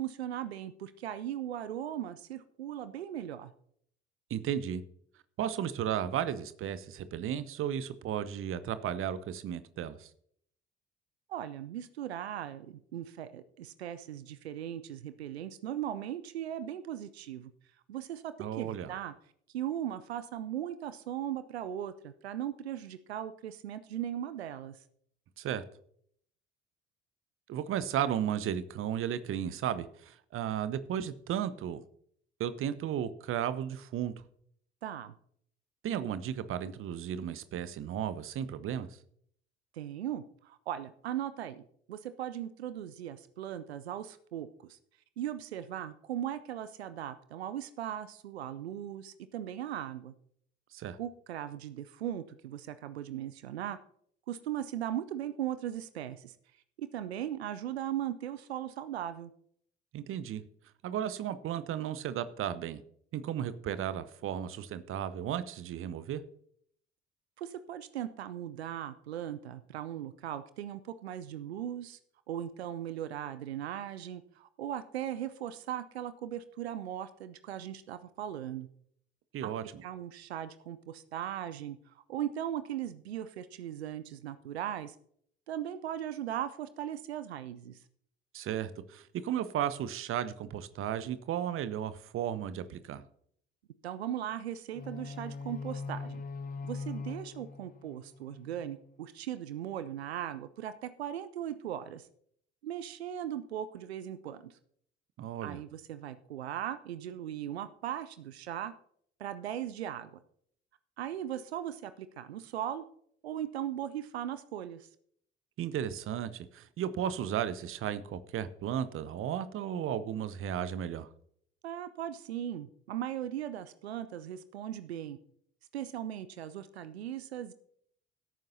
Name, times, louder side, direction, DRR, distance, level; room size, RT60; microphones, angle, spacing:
voice 1, 0.0-3.5 11.3-17.5 17.9-19.1 19.5-24.8 34.8-35.2 39.7-44.8 45.2-50.1 51.0-53.8 54.3-56.3 56.8-59.3 67.4-72.0 72.3-78.7 79.4-79.5 79.8-85.0 85.5-87.8 93.8-96.2 96.6-102.1 102.6-104.6 105.4-108.7 109.2-110.2 111.0-112.8 113.2-114.9 121.6-125.2 125.7-127.5, right 11 dB, 75° right, 13 dB, 0.6 m, -38 dB
voice 2, 4.3-4.8 5.4-10.1 18.4-18.9 25.4-25.6 27.5-31.8 32.4-34.1 35.8-38.9 50.7-51.0 59.9-60.4 60.8-62.8 63.1-66.2 79.3-79.8 88.3-93.0 105.2-105.6 115.6-121.1, right 9 dB, 40° right, 14 dB, 0.9 m, -34 dB
sound 1, 94.7-98.8, left 4 dB, 25° left, 1.0 m, -41 dB
16.5 x 8.9 x 2.7 m, 0.65 s
figure-of-eight pair, 55°, 32 cm